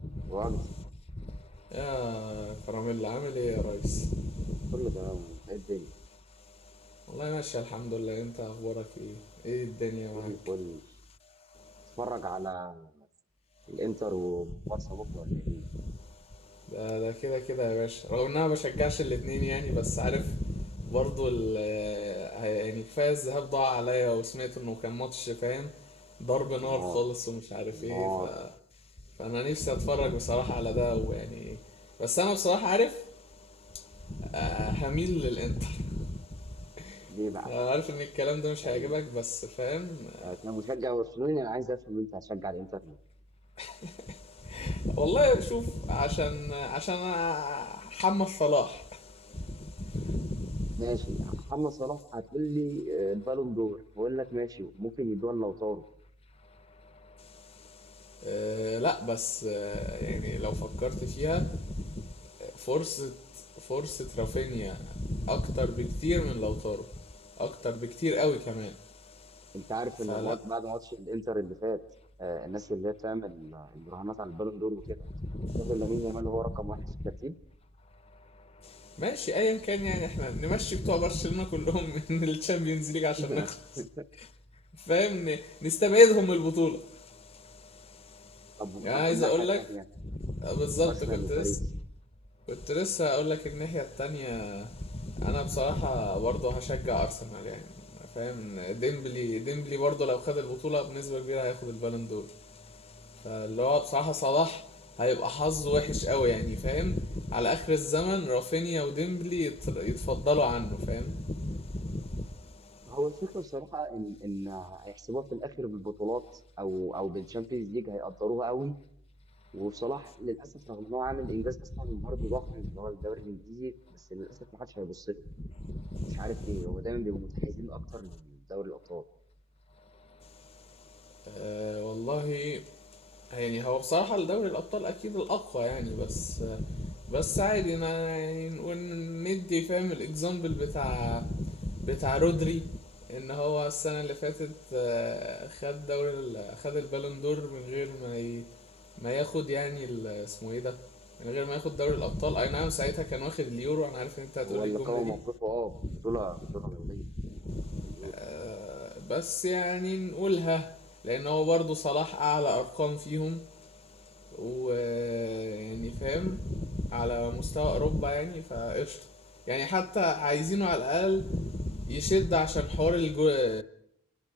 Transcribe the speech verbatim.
وانت يا كراميل عامل ايه يا ريس؟ كله تمام. ايه الدنيا؟ والله ماشي الحمد لله. انت اخبارك ايه؟ ايه الدنيا زي معاك؟ الفل. اتفرج على الانتر وبارسا بكره ولا ايه؟ ده ده كده كده يا باشا، رغم ان انا ما بشجعش الاتنين يعني، بس عارف برضو ال يعني كفايه الذهاب ضاع عليا، وسمعت انه كان ماتش فاهم ضرب نار اه خالص ومش عارف ايه ف... اه فانا نفسي اتفرج بصراحه على ده ويعني، بس انا بصراحه عارف آه، هميل للانتر. ليه بقى؟ أنا عارف ان الكلام ده مش يعني هيعجبك بس فاهم. انا مشجع برشلوني، انا عايز افهم انت هتشجع الانتر ليه؟ والله شوف، عشان عشان محمد صلاح. ماشي. محمد صلاح هتقول لي آه، البالون دور، بقول لك ماشي ممكن يدوها لوتارو. أه لا بس أه يعني لو فكرت فيها، فرصة فرصة رافينيا أكتر بكتير من لوتارو، أكتر بكتير قوي كمان. انت عارف ان فلا. الماتش بعد ماتش الانتر اللي فات، آه، الناس اللي هي بتعمل آه، المراهنات على البالون دور وكده شافوا لامين يامال هو رقم واحد في الترتيب. ماشي أيا كان يعني، احنا نمشي بتوع برشلونة كلهم من الشامبيونز ليج عشان نخلص، فاهم، ن- نستبعدهم من البطولة. طب يعني وطب عايز الناحيه أقول لك التانيه آه، بالظبط، ارسنال كنت لسه وباريس. كنت لسه أقول لك الناحية التانية. أنا بصراحة برضه هشجع أرسنال يعني، فاهم، ديمبلي ديمبلي برضه لو خد البطولة بنسبة كبيرة هياخد البالون دور. فاللي هو بصراحة صلاح هيبقى حظه وحش قوي يعني، فاهم، على آخر الزمن رافينيا وديمبلي يت- يتفضلوا عنه، فاهم. هو الفكره بصراحه ان ان هيحسبوها في الاخر بالبطولات او او بالشامبيونز ليج هيقدروها قوي. وصلاح للاسف رغم ان هو عامل انجاز اصلا برضه ضخم اللي هو الدوري الانجليزي، بس للاسف ما حدش هيبص له. مش عارف ليه، هو دايما بيبقوا متحيزين اكتر لدوري الابطال. أه والله يعني هو بصراحة الدوري الأبطال أكيد الأقوى يعني، بس بس عادي أنا يعني نقول ندي فاهم الإكزامبل بتاع بتاع رودري، إن هو السنة اللي فاتت آه، خد دوري ال- خد البالون دور من غير ما ي... ما ياخد يعني ال- اسمه إيه ده، من غير ما ياخد دوري الأبطال. أي نعم ساعتها كان واخد اليورو، أنا عارف إن أنت هتقول هو اللي الجملة قوي دي. موقفه اه بطوله بطوله دوليه اليورو. آه، بس يعني نقولها لأن هو برضه صلاح أعلى أرقام فيهم، ويعني فاهم على مستوى اوروبا يعني، فقشطه يعني، حتى عايزينه على الاقل يشد عشان حوار الجو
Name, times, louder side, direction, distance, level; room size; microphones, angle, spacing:
voice 1, 0.3-0.6 4.7-5.9 10.1-10.8 12.0-13.1 13.7-15.6 26.6-27.0 27.7-28.3 37.1-37.5 38.6-39.0 40.2-43.0 50.8-55.8 69.5-71.8 72.2-74.8 75.6-76.8 77.0-77.4 83.2-83.5 83.8-84.0 88.6-89.8 90.9-91.6 112.9-116.2 116.6-118.8 119.5-124.3 124.6-125.2 126.1-129.0 154.4-157.0 157.8-158.1, right 1 dB, 15° right, 0.8 m, -35 dB
voice 2, 1.7-5.1 7.1-9.1 9.4-10.3 15.3-15.4 16.7-20.6 20.9-25.7 26.2-28.5 29.2-31.6 32.0-33.0 34.2-36.2 37.4-39.3 39.6-40.1 43.6-43.7 44.5-48.7 49.9-51.3 58.2-61.5 62.7-63.1 63.7-66.8 67.4-68.7 70.1-70.4 75.3-75.7 79.0-83.5 84.9-86.8 88.8-89.6 90.4-91.5 92.5-94.7 95.0-97.6 98.2-102.2 103.2-104.6 105.0-112.2 125.7-126.1 131.4-132.6 133.3-141.3 141.6-142.6 143.1-148.4 149.0-150.7 151.2-155.2 157.5-157.8 158.2-160.7 161.0-163.4 164.4-168.9 169.5-173.6, left 2 dB, 30° left, 0.9 m, -30 dB
26.0 x 22.5 x 4.8 m
head